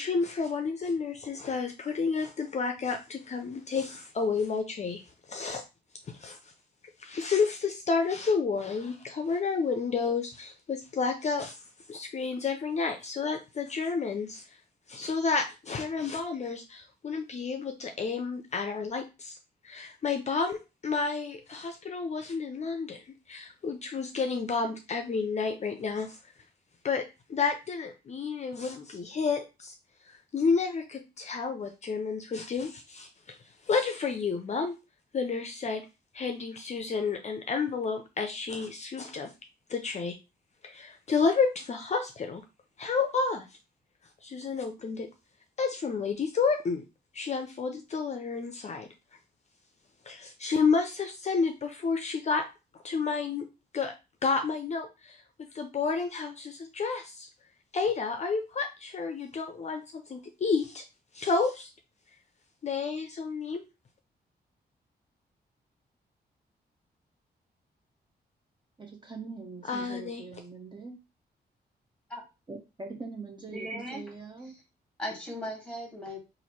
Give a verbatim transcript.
For one of the nurses that is putting out the blackout to come take away my tree. Since the start of the war, we covered our windows with blackout screens every night so that the Germans, so that German bombers wouldn't be able to aim at our lights. My bomb, my hospital wasn't in London, which was getting bombed every night right now, but that didn't mean it wouldn't be hit. You never could tell what Germans would do. Letter for you, Mum, the nurse said, handing Susan an envelope as she scooped up the tray. Delivered to the hospital? How odd. Susan opened it. It's from Lady Thornton. She unfolded the letter inside. She must have sent it before she got to my got, got my note with the boarding house's address. Ada, are you quite sure you don't want something to eat? Toast? 네, 손님. 에리카님 아, 네. 아, 에리카님 먼저 읽으세요. I shook my head. My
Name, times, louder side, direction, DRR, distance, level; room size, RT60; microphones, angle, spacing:
voice 1, 0.0-5.0 5.3-5.6 6.2-6.4 7.0-11.6 11.9-14.4 14.9-19.4 19.6-23.0 23.3-26.2 26.8-27.0 27.3-29.7 30.1-33.4 33.7-34.8 35.1-35.8 36.1-39.3 39.7-40.1 40.6-42.4 42.8-43.5 44.2-45.1 45.6-46.8 47.1-48.9 50.1-52.5 52.8-53.5 53.7-53.9 54.2-55.2 55.5-57.3 57.7-60.8 61.1-61.7 62.6-63.6 69.7-70.2, left 5 dB, 40° left, 6 dB, 0.5 m, -30 dB
voice 2, 68.8-71.0 72.5-74.6, right 4 dB, 25° right, 3 dB, 0.6 m, -42 dB
voice 3, 73.5-74.0 75.0-76.2, equal, 5° left, 0 dB, 1.4 m, -37 dB
2.9 x 2.5 x 4.2 m, 0.27 s
wide cardioid pair, 125°, 17 cm